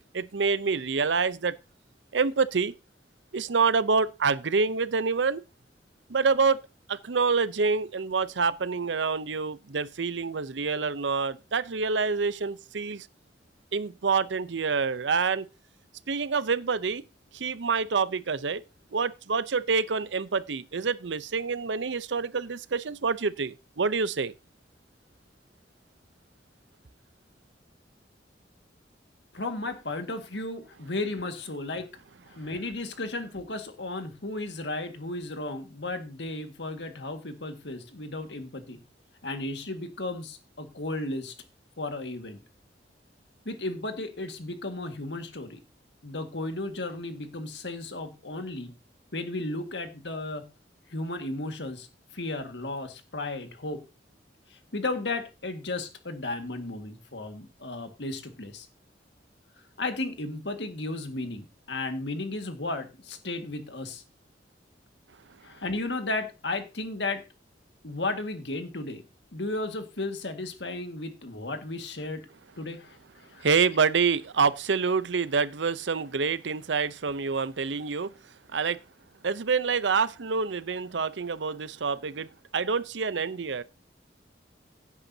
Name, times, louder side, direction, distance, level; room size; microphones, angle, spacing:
voice 1, 0.0-1.6 2.1-2.7 3.3-5.4 6.1-13.1 13.7-15.5 16.1-17.0 17.3-18.6 18.9-24.3 73.4-78.1 78.5-78.8 79.2-83.6, right 5 dB, 85° right, 0.7 m, -27 dB
voice 2, 29.3-31.9 32.3-38.8 39.2-41.3 41.8-42.4 43.5-45.6 46.0-48.7 49.1-50.5 50.9-51.9 52.1-53.8 54.5-58.7 59.8-64.0 65.4-67.2 67.8-69.0 69.3-72.3 72.6-73.5, left 2 dB, 70° left, 1.8 m, -34 dB
16.5 x 8.3 x 2.8 m
head